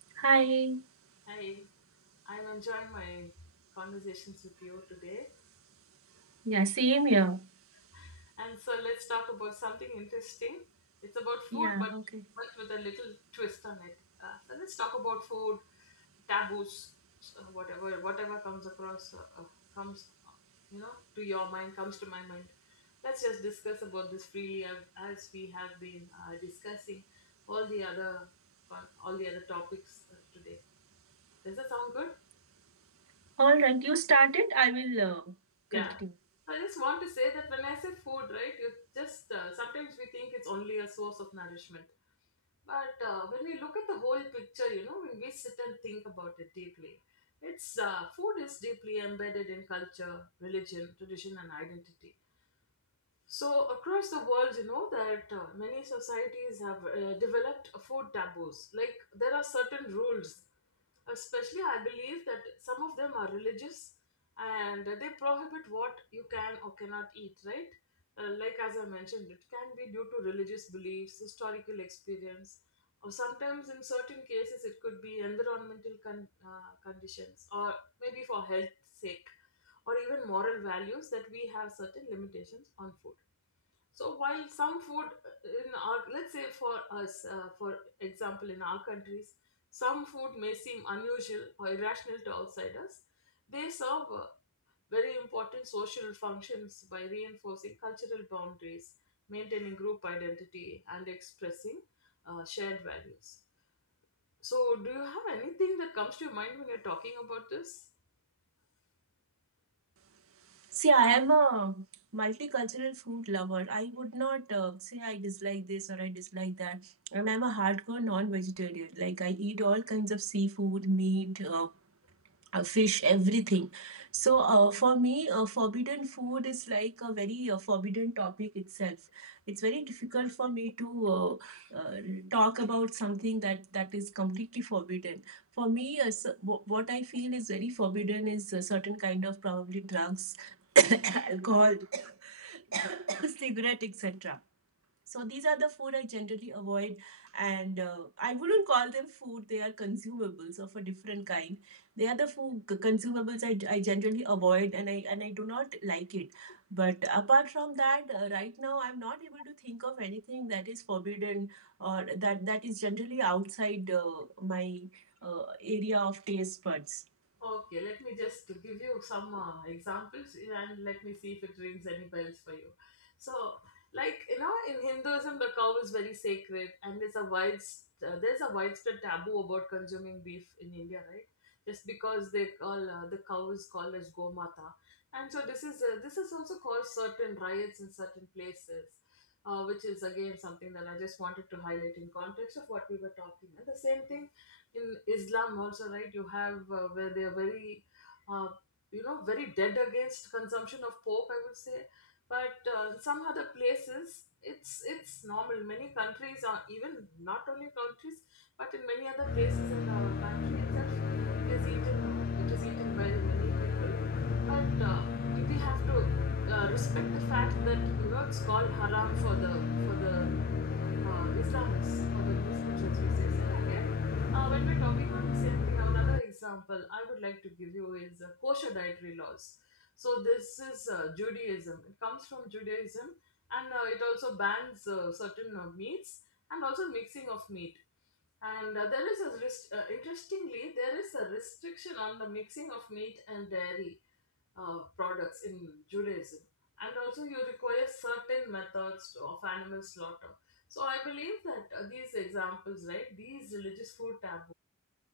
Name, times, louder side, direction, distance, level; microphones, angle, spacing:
voice 1, 0.2-0.9 6.4-7.5 11.5-12.2 33.4-35.3 35.7-36.1 110.7-111.9 112.1-121.7 122.5-144.4 145.1-164.9 165.2-167.0, right 3 dB, 90° right, 2.0 m, -30 dB
voice 2, 1.3-1.7 2.3-3.3 3.8-5.4 7.9-10.7 11.0-12.0 12.4-15.6 16.3-16.9 17.2-19.5 19.8-20.4 20.7-22.5 23.0-27.0 27.5-28.3 28.7-30.6 31.4-32.2 35.7-36.0 36.5-41.9 42.7-47.0 47.4-52.1 53.3-60.3 61.1-63.9 64.4-67.8 68.2-72.5 73.0-78.7 79.0-79.4 79.9-83.1 84.0-89.3 89.7-93.0 93.5-94.4 94.9-98.8 99.3-101.9 102.2-103.4 104.4-107.8 130.2-130.5 167.4-172.9 173.2-181.3 181.7-184.8 185.1-188.9 189.4-198.6 198.9-211.0 211.4-214.0 214.5-216.2 216.5-220.4 221.0-223.9 224.3-229.5 230.0-233.2 233.5-236.1 236.5-237.7 238.4-244.0 244.6-246.5 246.8-250.4 250.7-254.5, left 3 dB, 90° left, 5.5 m, -37 dB
sound 1, 209.2-226.2, left 5 dB, 45° left, 0.3 m, -32 dB
head